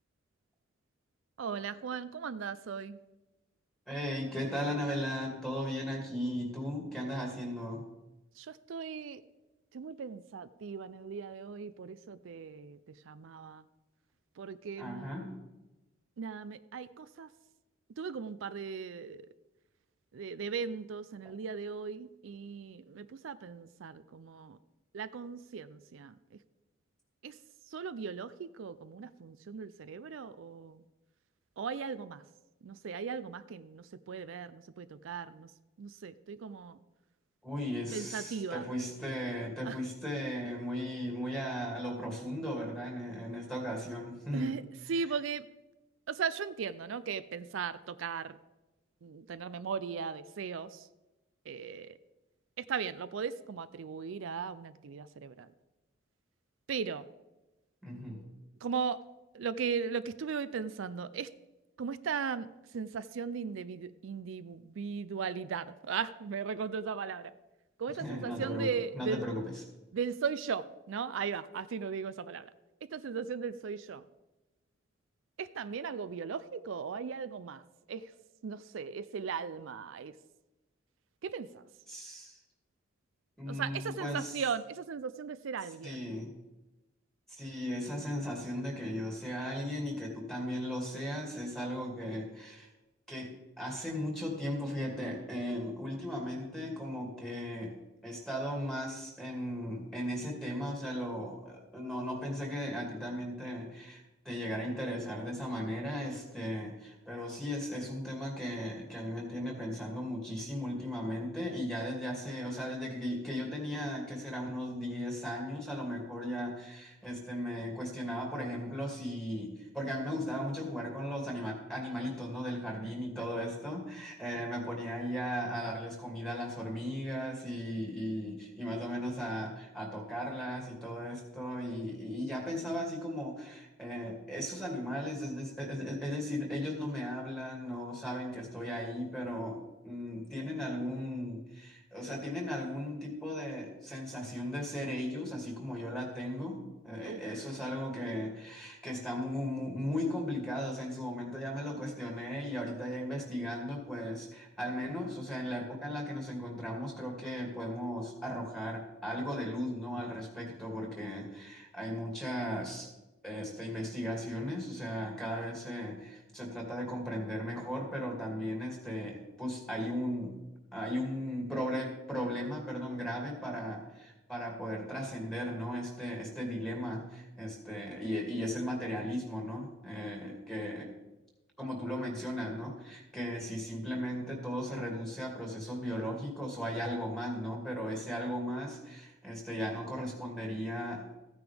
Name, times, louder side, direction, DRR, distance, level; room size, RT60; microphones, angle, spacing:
voice 1, 1.4-3.0 8.4-9.2 9.7-12.8 13.1-13.6 14.4-15.1 16.2-17.3 18.0-19.3 20.1-24.6 24.9-26.2 27.2-27.4 27.7-30.8 31.6-32.2 32.6-35.5 35.8-36.8 37.9-38.7 39.6-39.8 44.3-44.6 44.9-45.5 46.1-48.4 49.0-50.9 51.5-52.0 52.6-55.5 56.7-57.0 58.6-59.0 59.3-61.3 61.8-62.5 62.7-67.3 67.8-69.2 69.9-72.5 72.9-74.0 75.4-77.6 77.9-78.1 78.4-80.1 81.2-81.6 83.5-86.1 122.8-122.9 124.3-124.5 147.1-147.2, right 6 dB, 80° right, 13 dB, 0.4 m, -37 dB
voice 2, 3.9-7.8 14.8-15.4 37.4-44.6 57.8-58.3 68.0-68.7 68.9-69.4 81.9-82.4 83.4-84.4 85.8-86.3 87.3-92.7 93.1-97.8 98.0-162.9 163.2-170.4 170.7-180.9 181.6-191.1, equal, ahead, -3 dB, 2.5 m, -37 dB
15.0 x 9.4 x 3.5 m, 1.0 s
head